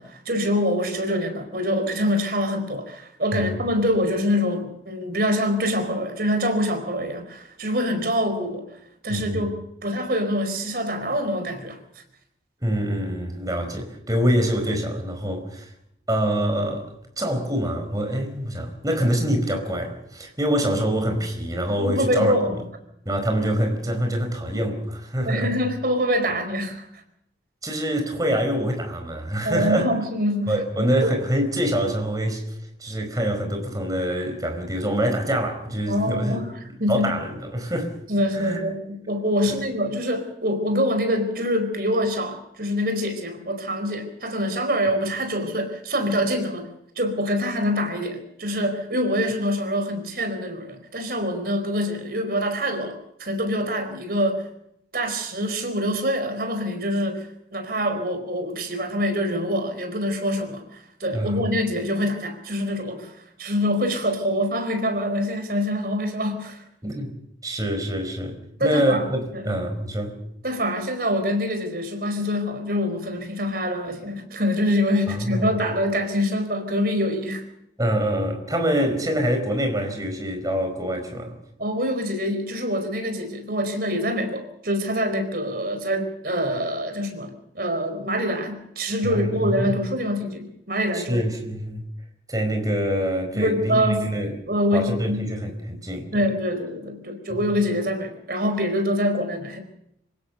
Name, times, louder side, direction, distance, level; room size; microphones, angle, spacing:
voice 1, 0.0-8.7 9.0-11.8 21.7-22.6 25.2-26.9 29.4-31.2 35.9-37.2 38.1-46.7 47.0-54.4 54.9-57.3 57.5-66.6 68.6-69.1 69.3-69.6 70.4-77.4 81.6-91.2 93.3-94.1 94.5-95.3 96.1-99.6, equal, 55° right, 4.6 m, -25 dB
voice 2, 9.1-9.5 12.6-15.7 16.1-16.9 17.2-22.3 23.0-25.5 27.6-29.9 30.5-32.4 32.8-36.4 36.9-37.9 38.3-38.6 61.1-61.4 66.8-67.1 67.4-70.1 75.1-75.6 77.8-81.3 89.0-89.8 90.9-91.9 92.3-94.3 94.7-96.3, equal, 20° right, 4.6 m, -25 dB
27.0 x 16.5 x 6.8 m
head